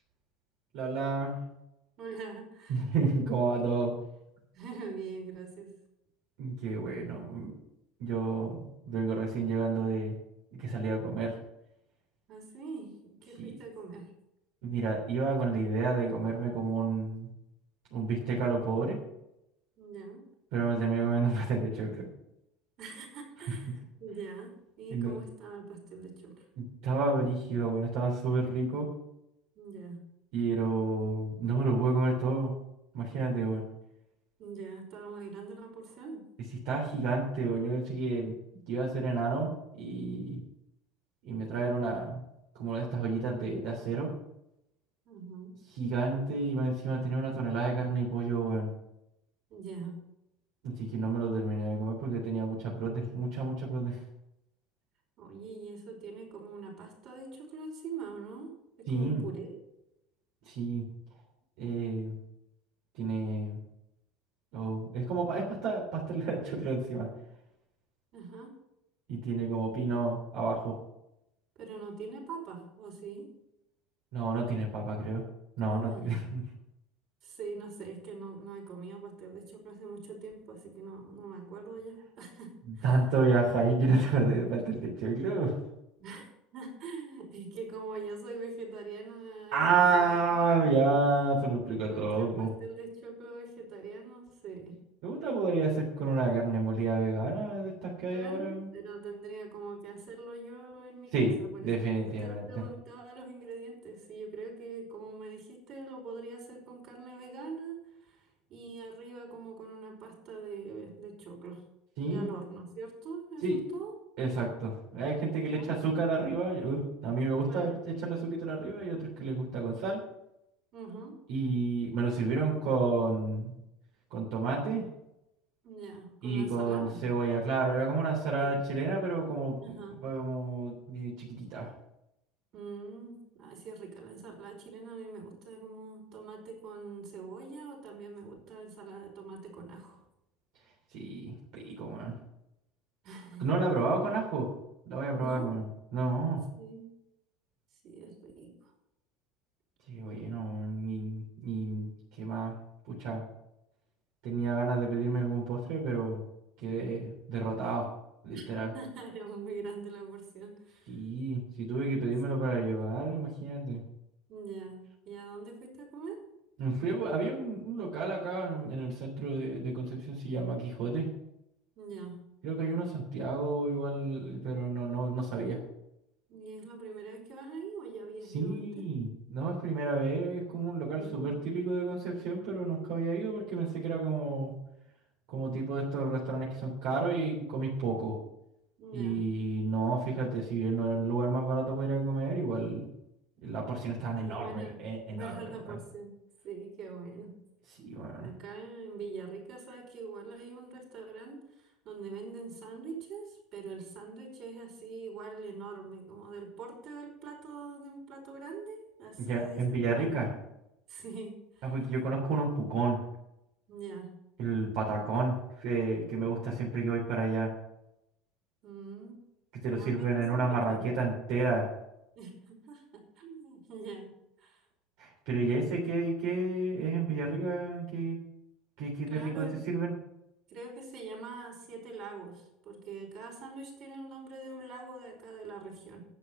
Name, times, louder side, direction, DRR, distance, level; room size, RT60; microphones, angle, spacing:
voice 1, 0.7-1.4 2.7-3.9 6.4-7.5 8.0-10.2 10.5-11.3 13.4-13.6 14.6-17.3 17.9-19.0 20.5-22.1 24.9-25.1 26.6-28.9 30.3-32.5 32.9-33.6 36.6-38.3 38.7-39.5 39.8-40.4 41.2-42.2 42.5-44.1 45.8-48.7 50.6-54.0 58.9-59.2 60.4-60.8 61.6-62.2 63.0-63.6 64.5-67.1 69.1-70.8 74.1-75.2 75.6-76.4 82.8-85.6 89.5-92.5 95.0-98.7 101.1-102.4 112.0-112.3 113.4-113.6 114.2-120.0 121.3-123.5 124.1-124.9 126.2-131.7 140.9-142.1 143.4-144.5 144.8-145.7 145.9-146.4 149.9-151.9 152.2-152.5 152.9-153.2 154.2-156.2 156.6-157.9 158.2-158.7 160.9-163.8 166.6-171.1 172.4-175.6 178.3-184.6 185.3-188.2 188.9-192.9 193.4-195.4 195.7-195.8 197.8-198.3 209.2-210.3 211.6-213.0 214.4-217.5 219.6-221.7 225.0-228.2 228.8-229.9, right 3 dB, 70° right, -3 dB, 3.4 m, -30 dB
voice 2, 2.0-2.8 4.5-5.7 12.3-14.1 19.8-20.2 22.8-24.5 24.8-26.3 29.6-30.0 34.4-36.2 45.1-45.5 49.5-49.9 55.2-58.5 58.8-59.6 68.1-68.5 71.6-73.3 75.6-76.2 77.2-82.9 86.0-86.2 86.5-90.9 91.7-94.8 98.1-101.7 102.0-111.6 112.0-113.9 115.4-115.8 117.4-117.8 120.7-121.2 125.6-127.0 128.3-128.6 129.6-130.0 132.5-140.0 143.0-143.5 145.2-145.5 146.6-146.9 147.8-148.7 158.3-161.0 162.4-162.5 164.3-166.2 171.8-172.2 176.3-178.9 180.9-181.3 188.8-189.2 194.2-194.8 195.1-196.1 196.4-197.3 198.2-210.3 210.9-211.7 213.7-214.1 216.1-216.6 218.6-219.2 219.7-220.8 222.2-224.1 224.4-224.6 225.5-225.8 229.1-229.6 230.5-236.1, right 4 dB, 50° right, 0 dB, 5.1 m, -44 dB
11.0 x 8.4 x 5.8 m, 0.85 s
cardioid pair, 135°, 0 cm